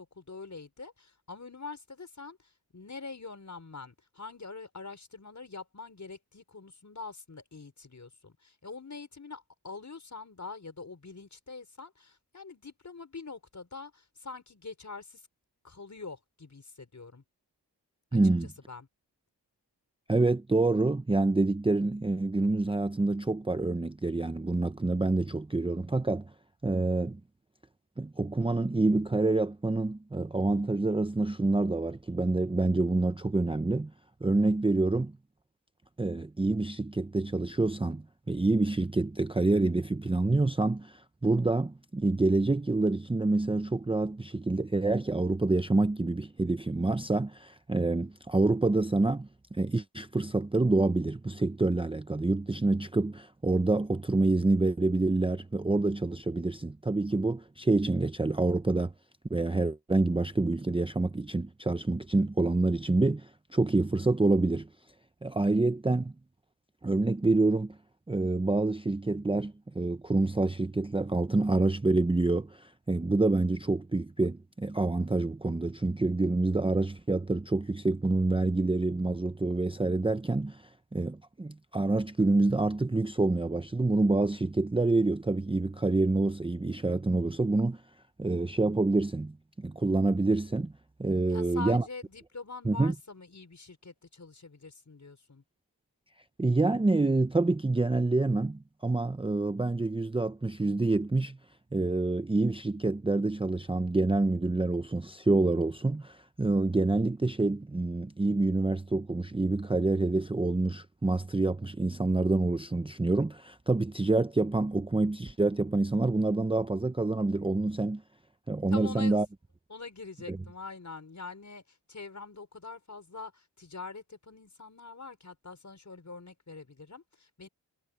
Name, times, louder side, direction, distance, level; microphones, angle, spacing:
voice 1, 0.0-15.2 15.6-17.2 18.1-18.9 91.3-95.4 118.7-119.2 119.7-127.5, left 4 dB, 40° left, 5.6 m, -44 dB
voice 2, 18.1-18.5 20.1-26.3 26.6-27.2 28.0-33.9 34.2-35.1 36.0-58.9 59.3-64.7 65.2-66.1 66.8-67.8 68.1-87.8 88.2-90.7 91.0-91.8 92.6-92.9 96.4-101.4 101.7-118.0 118.5-119.3 120.3-120.4, right 2 dB, 15° right, 0.6 m, -27 dB
wide cardioid pair, 90°, 42 cm